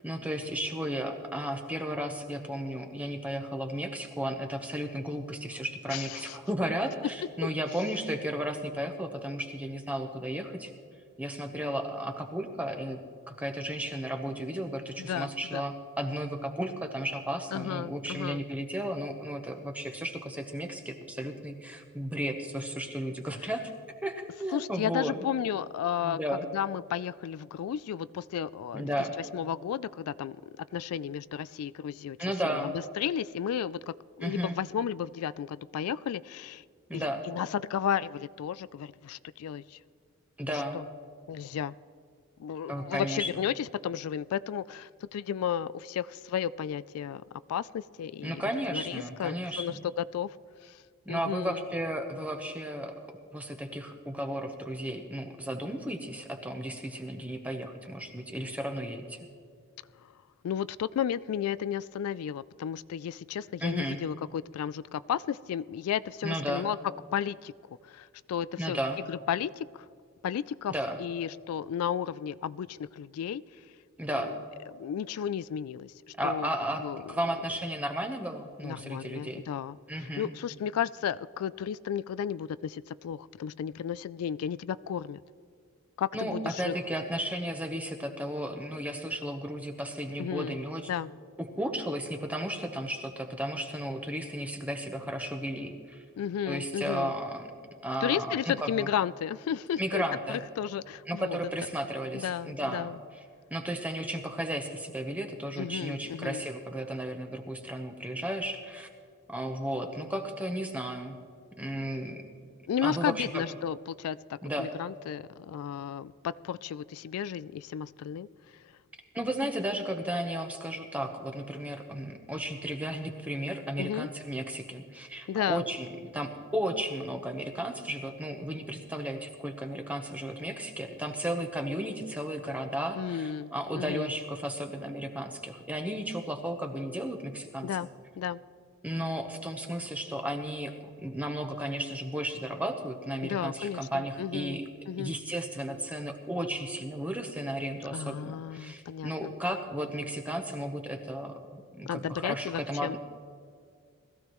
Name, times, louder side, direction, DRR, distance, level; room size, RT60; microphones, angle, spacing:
voice 1, 0.0-10.7 11.2-13.0 13.3-23.7 24.0-25.1 26.0-26.4 28.7-29.1 32.2-32.7 34.2-34.6 36.9-37.2 40.4-40.8 42.7-43.3 48.2-49.8 51.1-53.0 53.3-59.2 63.6-64.0 66.2-66.7 68.6-69.0 70.7-71.0 74.0-74.3 76.2-76.8 77.1-79.4 79.9-80.3 86.1-90.9 91.4-96.0 96.4-97.5 97.8-98.9 99.8-100.4 101.1-102.9 103.5-108.9 109.3-111.2 111.6-112.3 112.8-113.4 114.4-114.7 119.1-125.9 126.1-137.7 138.8-140.7 141.0-144.7 145.0-153.0, equal, 5° right, 5 dB, 0.9 m, -34 dB
voice 2, 5.9-6.4 15.0-15.6 17.5-18.4 24.5-26.2 26.5-28.9 29.3-32.2 32.5-36.6 36.9-39.8 40.5-40.8 41.3-41.7 42.4-48.4 48.7-50.4 50.6-50.8 51.1-51.7 60.0-60.1 60.4-66.8 67.1-67.5 67.8-68.8 69.1-69.9 70.2-70.7 71.0-73.4 74.2-74.3 74.7-76.5 76.8-77.1 78.6-79.8 80.2-85.2 86.0-86.7 90.2-90.6 90.9-91.1 96.2-97.1 98.0-100.0 100.3-101.4 102.1-103.0 105.6-106.5 112.7-118.3 118.6-118.7 123.8-124.1 125.3-125.6 132.9-134.1 137.6-137.9 138.2-138.4 143.2-144.6 144.9-145.1 147.9-149.3 151.9-153.0, left 9 dB, 85° left, 17 dB, 0.3 m, -33 dB
20.0 x 14.5 x 3.1 m, 2.2 s
head